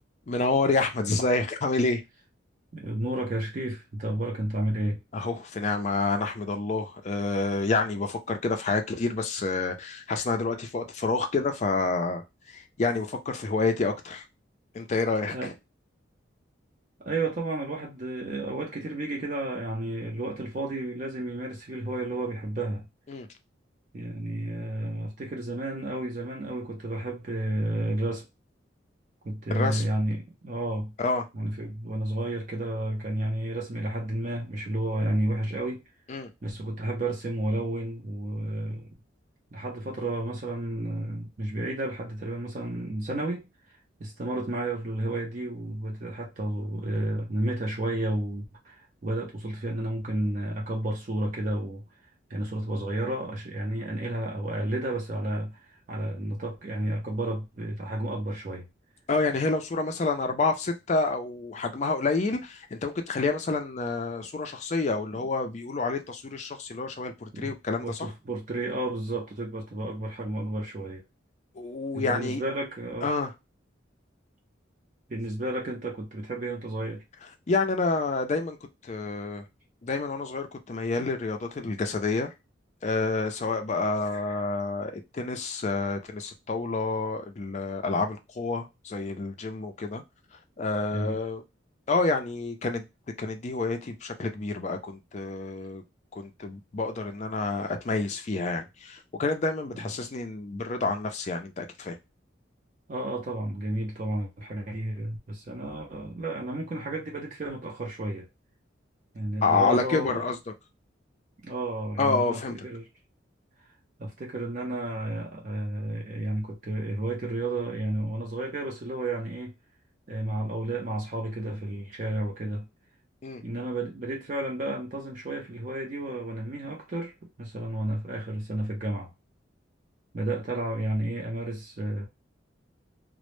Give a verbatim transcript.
منور يا احمد، ازيك؟ عامل ايه؟ نورك يا شريف، انت اخبارك؟ انت عامل ايه؟ اهو في نعمه نحمد الله. آه يعني بفكر كده في حاجات كتير، بس آه حاسس ان انا دلوقتي في وقت فراغ كده، ف يعني بفكر في هواياتي اكتر. انت ايه أي- رايك؟ ايوه طبعا الواحد اوقات كتير بيجي كده، يعني الوقت الفاضي لازم يمارس فيه الهواية اللي هو بيحبها. مم. يعني آه، افتكر زمان اوي زمان اوي كنت بحب آه، الرسم. كنت آه، الرسم. يعني اه اه. يعني في وانا صغير كده كان يعني رسم الى حد ما، مش اللي هو يعني وحش اوي. مم. بس كنت احب ارسم والون، ولحد فترة مثلا آه، مش بعيدة، لحد تقريبا مثلا ثانوي استمرت معايا في الهواية دي، وحتى نميتها شوية و- وبدأت وصلت فيها إن أنا ممكن أكبر صورة كده و... يعني صورة تبقى صغيرة، أش- يعني أنقلها أو أقلدها بس على على نطاق، يعني أكبرها بحجم أكبر شوية. اه يعني هي لو صوره مثلا أربعة في ستة او حجمها قليل، انت ممكن تخليها مثلا آه، صوره شخصيه، او اللي هو بيقولوا عليه التصوير الشخصي، اللي هو شبه البورتريه والكلام ده، بورت- صح؟ بورتريه، اه بالظبط، تكبر تبقى أكبر، حجم أكبر شوية. أنت ويعني بالنسبة لك اه اه بالنسبة لك أنت كنت بتحب إيه وأنت صغير؟ يعني انا دايما كنت دايما وانا صغير كنت ميال للرياضات الجسديه. أه سواء بقى التنس، أه تنس الطاوله، ال- العاب القوه زي الجيم وكده. مم. اه آه، يعني كانت كانت دي هواياتي بشكل كبير بقى. كنت آه، كنت بقدر ان انا اتميز فيها يعني. وكانت دايما بتحسسني بالرضا عن نفسي، يعني انت اكيد فاهم. اه اه طبعا جميل طبعا الحاجات دي، بس انا لا، انا ممكن الحاجات دي بديت فيها متأخر شوية. يعني على الرياضة، كبر قصدك؟ اه اه يعني اه أنا فهمتك. افتكر افتكر ان انا آه يعني كنت هواية الرياضة يعني وانا صغير كده، بس اللي هو يعني ايه، آه، مع الاولاد مع اصحابي كده في الشارع وكده. مم. انما بد- بديت فعلا بقى انتظم شوية في الهواية دي و- وانميها اكتر، مثلا وانا في اخر سنة في الجامعة بدأت العب، يعني ايه، امارس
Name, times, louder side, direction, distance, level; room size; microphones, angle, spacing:
voice 1, 0.3-2.0 5.1-12.2 12.5-14.2 14.7-15.5 23.1-23.3 29.5-29.8 31.0-31.2 36.1-36.3 59.1-68.0 71.6-72.4 73.0-73.3 77.5-78.6 78.8-79.4 79.8-82.3 82.8-90.0 90.6-91.4 91.9-92.8 93.2-95.8 96.2-102.0 109.4-110.4 112.0-112.6 123.2-123.4, left 3 dB, 35° left, 0.4 m, -28 dB
voice 2, 2.7-5.0 15.3-15.5 17.0-22.8 23.9-28.3 29.2-30.9 31.3-35.8 36.4-38.9 39.5-43.5 44.0-51.8 52.3-58.7 67.3-67.5 67.8-71.0 71.9-73.1 75.1-77.0 90.9-91.2 102.9-108.3 109.1-110.3 111.4-112.9 114.0-119.5 120.1-122.6 123.4-127.1 127.4-129.1 130.1-132.1, right 1 dB, 40° right, 0.5 m, -31 dB
2.0 x 2.0 x 3.0 m
head